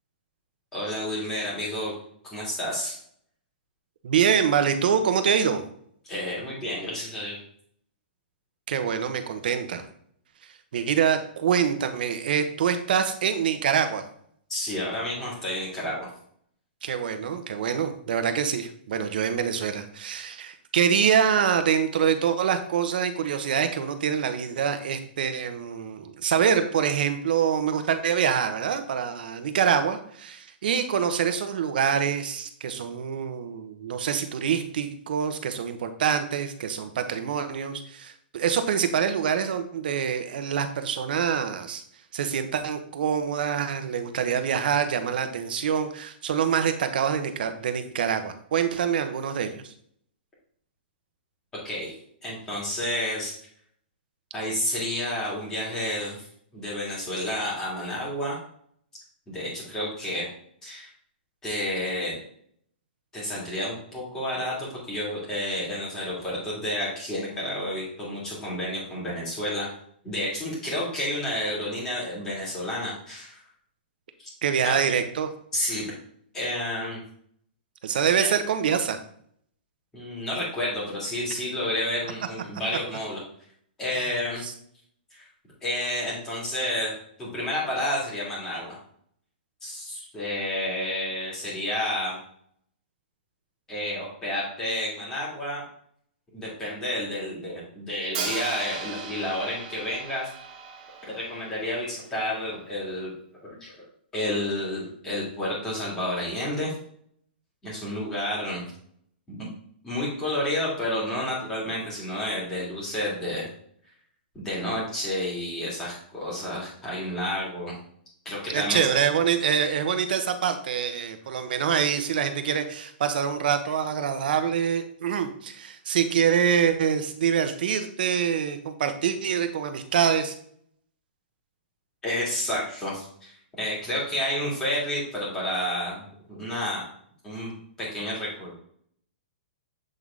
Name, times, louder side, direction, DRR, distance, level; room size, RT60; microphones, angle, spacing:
voice 1, 0.7-1.9 2.2-3.0 6.0-7.4 14.5-16.1 51.6-52.0 52.2-53.3 54.3-56.2 56.5-58.4 59.3-60.3 60.6-60.9 61.4-62.2 63.1-69.7 70.0-73.4 74.2-74.3 74.5-74.8 75.5-75.9 76.3-77.0 78.2-78.3 79.9-83.2 83.8-84.4 85.1-85.2 85.6-86.9 87.2-88.8 89.6-92.2 93.7-95.6 96.3-100.3 101.1-103.1 103.4-103.8 104.1-106.7 107.6-108.6 109.3-109.5 109.8-113.5 114.3-117.7 118.2-118.9 132.0-133.3 133.6-136.8 137.2-138.5, left 1 dB, 10° left, -6 dB, 2.3 m, -30 dB
voice 2, 4.0-5.6 8.7-9.8 10.7-14.0 16.8-41.8 42.1-49.7 74.4-75.3 77.8-79.0 83.9-84.2 84.4-84.5 118.5-130.3, right 8 dB, 60° right, 8 dB, 0.8 m, -25 dB
Hi-hat, 98.1-102.1, right 4 dB, 45° right, 1.7 m, -37 dB
7.7 x 3.6 x 3.6 m, 0.63 s
hypercardioid pair, 170°, 6 cm